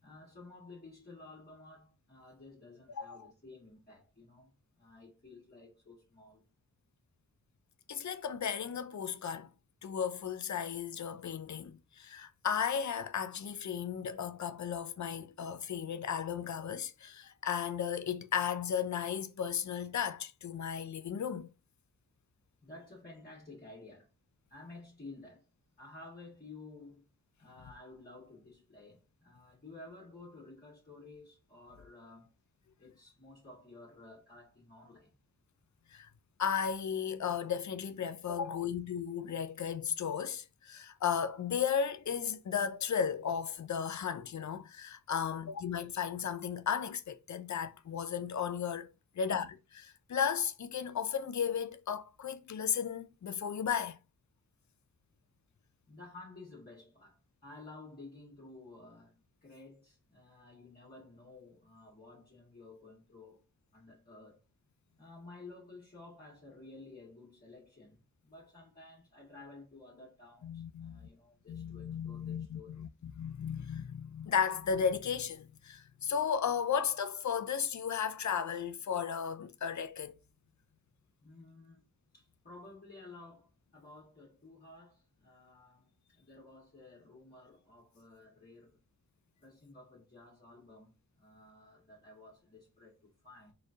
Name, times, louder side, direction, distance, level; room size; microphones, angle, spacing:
voice 1, 0.0-6.5 22.6-24.1 24.5-25.5 25.8-27.1 27.4-32.3 32.8-35.2 55.9-63.5 63.7-64.4 65.0-72.8 81.2-81.8 82.1-88.8 89.4-93.5, left 2 dB, 30° left, 1.7 m, -53 dB
voice 2, 3.0-3.3 7.9-9.5 9.8-21.5 35.9-36.1 36.4-54.0 70.4-71.1 71.5-80.2, left 7 dB, 60° left, 0.5 m, -35 dB
4.3 x 3.2 x 2.7 m
wide cardioid pair, 105°, 33 cm